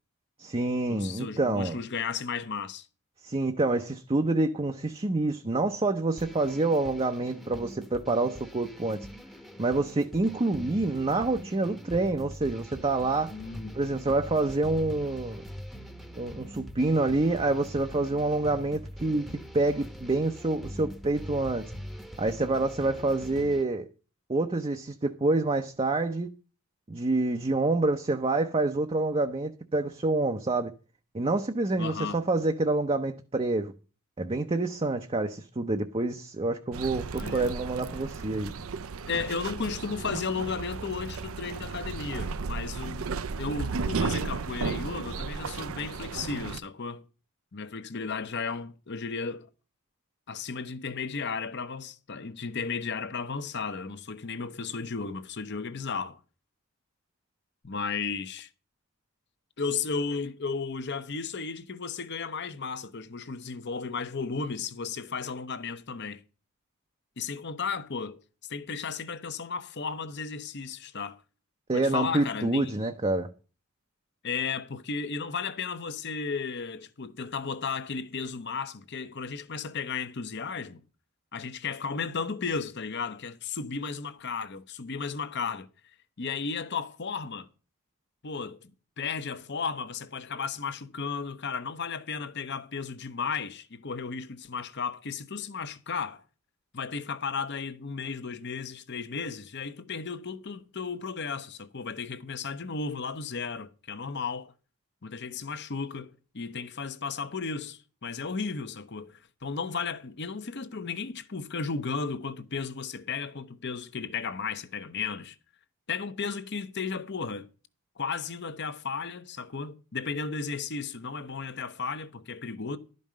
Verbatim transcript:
Como se Sim, os então. músculos ganhassem mais massa. Sim, então, esse estudo ele consiste nisso, não só de você fazer o alongamento para você preparar o seu corpo antes, mas você incluir na rotina do treino, ou seja, você tá lá, por exemplo, você vai fazer um, um, um supino ali, aí você vai fazer um alongamento que, que pegue bem o seu, o seu peito antes, aí você vai lá, você vai fazer outro exercício depois, mais tarde, de, de ombro, você vai e faz outro alongamento que pega o seu ombro, sabe? E não simplesmente você só Aham. fazer aquele alongamento prévio. É bem interessante, cara, esse estudo aí. Depois eu acho que eu vou procurar e vou mandar pra você aí. É, eu não costumo fazer alongamento antes do treino da academia, mas eu, eu por fazer capoeira e yoga, eu também já sou bem flexível, sacou? Minha flexibilidade já é, um, eu diria, acima de intermediária para avançada, de intermediária para avançada. Eu não sou que nem meu professor de yoga. Meu professor de yoga é bizarro. Mas eu, eu, eu já vi isso aí de que você ganha mais massa, teus músculos desenvolvem mais volume se você faz alongamento também. E sem contar, pô, você tem que prestar sempre atenção na forma dos exercícios, tá? Vou te É na falar, cara, amplitude, nem, né, cara? é porque e não vale a pena você, tipo, tentar botar aquele peso máximo, porque quando a gente começa a pegar entusiasmo, a gente quer ficar aumentando o peso, tá ligado? Quer subir mais uma carga, subir mais uma carga. E aí a tua forma, pô, tu perde a forma, você pode acabar se machucando, cara, não vale a pena pegar peso demais e correr o risco de se machucar, porque se tu se machucar, vai ter que ficar parado aí um mês, dois meses, três meses, e aí tu perdeu todo o teu progresso, sacou? Vai ter que recomeçar de novo, lá do zero, que é normal. Muita gente se machuca e tem que fazer, passar por isso. Mas é horrível, sacou? Então não vale a... E não fica... Ninguém, tipo, fica julgando quanto peso você pega, quanto peso que ele pega mais, você pega menos. Pega um peso que esteja, porra, quase indo até a falha, sacou? Dependendo do exercício, não é bom ir até a falha, porque é perigoso.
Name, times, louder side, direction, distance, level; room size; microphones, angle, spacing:
voice 1, 0.4-1.8 3.2-9.0 9.6-13.3 13.7-15.4 16.1-19.2 19.5-21.7 22.2-23.8 24.3-26.3 26.9-30.7 31.1-33.7 34.2-38.5 71.7-73.3, right 2 dB, 25° right, 0.6 m, -27 dB
voice 2, 0.9-2.9 13.3-13.7 31.8-32.2 37.1-37.5 39.1-47.0 47.5-49.5 50.3-56.2 57.6-58.5 59.6-66.2 67.2-68.2 68.5-71.2 71.7-72.8 74.2-80.8 81.3-85.7 86.2-87.5 88.2-88.6 89.0-96.2 96.7-104.5 105.0-115.4 115.9-117.5 118.0-122.8, left 5 dB, 50° left, 0.8 m, -34 dB
sound 1, 6.2-23.6, equal, ahead, 0.9 m, -43 dB
sound 2, 36.7-46.6, right 4 dB, 65° right, 0.5 m, -34 dB
12.0 x 5.4 x 7.5 m
head